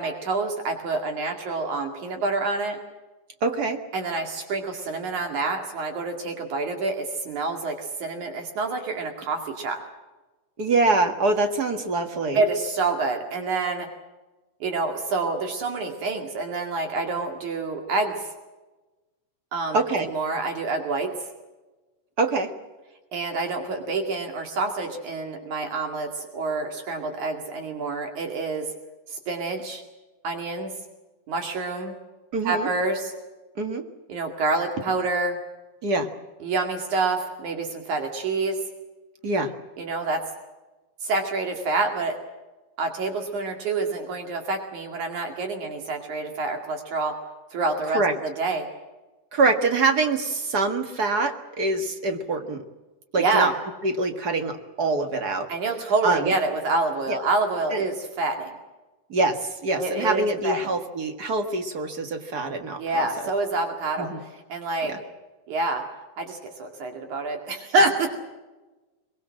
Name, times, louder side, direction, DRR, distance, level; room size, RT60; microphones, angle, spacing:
voice 1, 0.0-2.8 3.9-9.8 12.3-13.9 14.6-18.3 19.5-21.1 23.1-28.7 29.1-29.8 30.2-30.7 31.3-32.0 32.5-33.1 34.1-35.4 36.4-38.6 39.8-40.2 41.0-42.2 42.8-47.1 47.5-48.7 53.2-53.5 55.5-58.5 59.8-60.7 62.8-64.1 64.5-64.9 65.5-65.8 66.2-68.1, right 3 dB, 70° right, 4 dB, 3.6 m, -27 dB
voice 2, 3.4-3.8 10.6-12.4 19.7-20.1 22.2-22.5 32.3-32.7 33.6-33.8 35.8-36.1 39.2-39.5 47.9-48.1 49.3-52.6 53.1-53.5 53.8-55.5 56.0-56.3 57.1-57.2 57.7-57.8 59.1-63.1 64.0-64.2 64.8-65.0, right 3 dB, 40° right, 6 dB, 1.7 m, -24 dB
23.5 x 22.5 x 7.6 m, 1.1 s
omnidirectional pair, 3.6 m